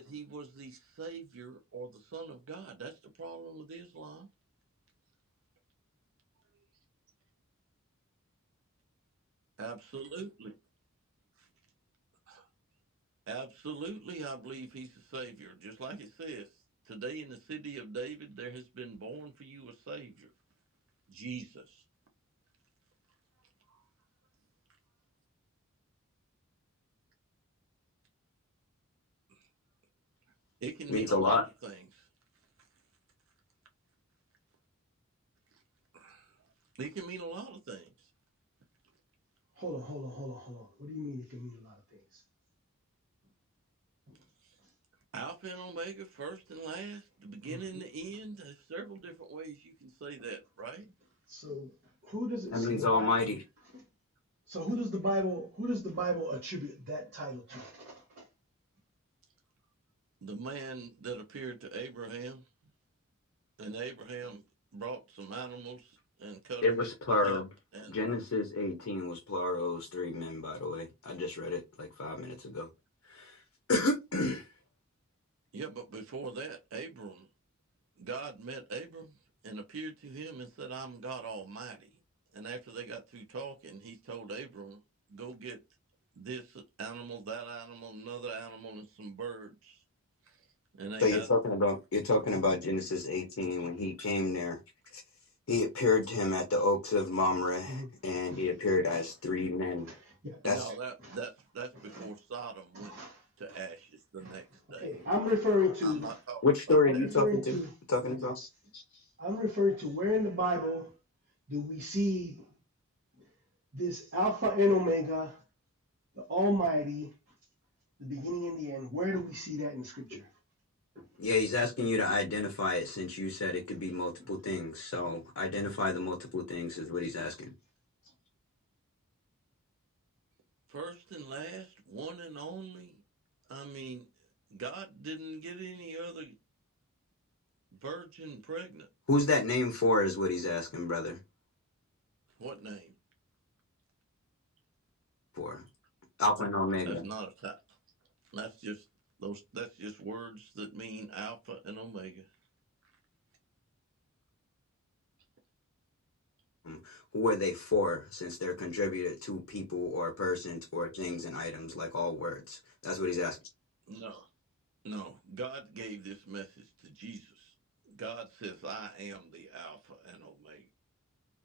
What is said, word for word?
he was the Savior or the Son of God. That's the problem with Islam. Absolutely. Absolutely, I believe he's the Savior. Just like it says, today in the city of David, there has been born for you a Savior, Jesus. It can mean a lot of things. It can mean a lot of things. Hold on, hold on, hold on, hold on. What do you mean it can mean a lot of things? Alpha and Omega, first and last, the beginning and the end. There's several different ways you can say that, right? So who does it? That means Almighty. So who does the Bible? Who does the Bible attribute that title to? The man that appeared to Abraham, and Abraham brought some animals and cut. It was plural. And Genesis eighteen was plural. It was three men, by the way. I just read it like five minutes ago. Yeah, but before that, Abram, God met Abram and appeared to him and said, I'm God Almighty. And after they got through talking, he told Abram, go get this animal, that animal, another animal, and some birds. And so you're talking about you're talking about Genesis eighteen. When he came there, he appeared to him at the oaks of Mamre, and he appeared as three men. That's no, that that's that's before Sodom went to ashes the next day. Okay, I'm referring to I'm which story are you talking to, to? Talking about? I'm referring to where in the Bible do we see this Alpha and Omega, the Almighty, the beginning and the end? Where do we see that in Scripture? Yeah, he's asking you to identify it since you said it could be multiple things. So identify the multiple things is what he's asking. First and last, one and only. I mean, God didn't get any other virgin pregnant. Who's that name for is what he's asking, brother. What name? For Alpha and Omega. That's not a title. That's just those. That's just words that mean Alpha and Omega. Who are they for, since they're contributed to people or persons or things and items, like all words? That's what he's asking. No, no. God gave this message to Jesus. God says, I am the Alpha and Omega.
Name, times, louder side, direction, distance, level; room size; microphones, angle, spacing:
voice 1, 0.0-4.3 9.6-10.5 11.4-11.5 12.3-12.5 13.3-16.5 16.8-20.3 21.1-21.8 23.7-23.8 29.3-29.5 30.6-32.1 35.9-36.4 36.8-38.1 44.4-44.5 45.1-50.9 60.2-62.4 63.6-64.4 64.7-66.8 67.2-67.4 67.7-68.2 75.5-77.3 78.0-79.2 79.4-81.9 82.3-84.8 85.1-85.6 86.2-89.8 90.3-90.4 90.8-91.3 100.4-102.9 103.4-104.9 105.8-106.4 106.7-107.1 130.7-133.0 133.5-134.1 134.5-136.3 137.8-138.9 142.4-142.9 146.4-146.5 146.8-147.6 148.3-148.8 149.2-152.3 161.5-161.6 163.9-164.3 164.8-167.5 167.9-170.7, right 4 dB, 65° right, 0.4 m, -42 dB
voice 2, 30.9-31.4 52.5-53.4 66.6-67.5 67.9-72.7 73.1-73.4 73.7-74.4 91.0-94.6 94.9-95.0 95.5-99.9 100.4-100.7 106.4-107.6 107.9-108.5 108.7-108.8 121.2-127.5 139.1-141.2 145.4-145.6 146.2-147.0 156.6-163.4, left 2 dB, 65° left, 0.6 m, -30 dB
voice 3, 39.6-41.7 51.3-51.7 52.0-53.1 54.5-58.2 97.7-97.8 98.3-98.4 99.9-100.0 100.2-100.4 101.9-102.1 102.9-103.2 104.2-104.3 104.8-106.1 106.8-107.7 109.2-110.9 111.5-112.4 113.7-115.4 116.2-117.1 118.0-120.3 121.0-121.1, left 1 dB, 50° right, 0.9 m, -32 dB
2.4 x 2.3 x 2.6 m
head